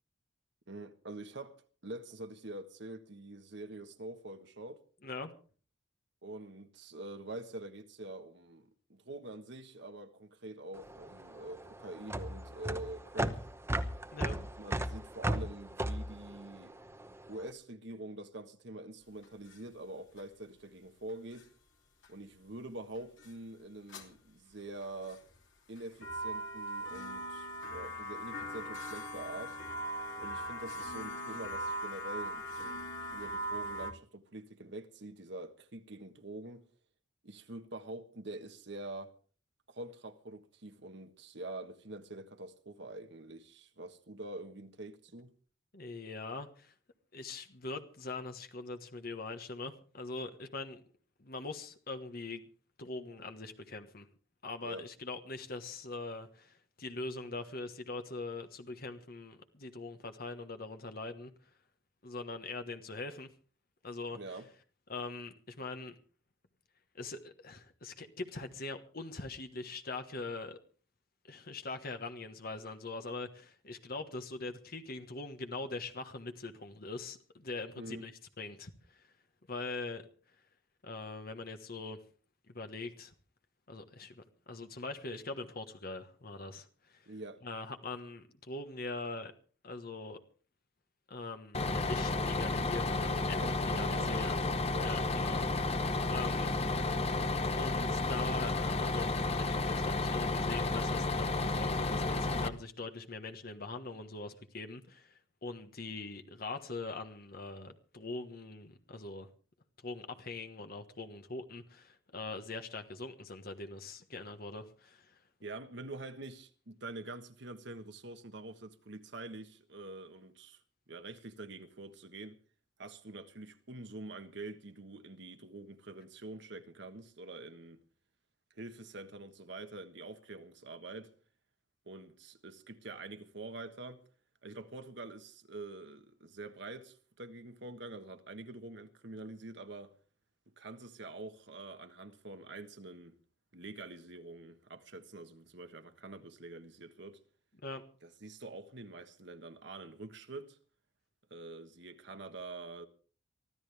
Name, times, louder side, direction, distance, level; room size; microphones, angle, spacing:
voice 1, 0.7-4.8 6.2-13.4 14.2-16.8 17.3-21.5 22.1-25.3 25.7-29.6 30.2-32.8 33.1-36.6 37.2-39.2 39.7-45.3 54.6-54.9 64.1-64.5 77.7-78.1 87.1-87.4 93.4-94.9 115.4-120.6 120.9-122.4 122.8-127.8 128.5-131.1 131.9-134.0 134.4-139.9 140.6-143.1 143.5-147.2 148.0-150.6 151.3-152.9, right 2 dB, 65° right, 1.4 m, -46 dB
sound 1, 10.8-17.3, right 1 dB, 15° right, 0.9 m, -36 dB
sound 2, 19.2-19.6 20.2-20.3 21.1-21.4 22.0-22.1 22.9-23.3 23.9-24.1 24.8-25.3 25.8-33.9, right 1 dB, 70° left, 3.0 m, -40 dB
voice 2, 45.7-46.7 47.1-50.8 51.2-52.5 52.8-54.1 54.4-61.3 62.0-63.3 63.8-64.2 64.9-65.9 66.9-70.6 71.2-78.1 78.4-79.1 79.5-80.0 80.8-82.0 82.5-83.1 83.7-87.1 87.4-89.3 89.6-90.2 91.1-94.4 94.8-96.6 97.5-109.3 109.8-115.2 147.6-147.8, left 3 dB, 50° left, 1.3 m, -42 dB
Bus, 91.5-102.5, left 2 dB, 35° left, 1.0 m, -32 dB
24.0 x 14.0 x 3.4 m
head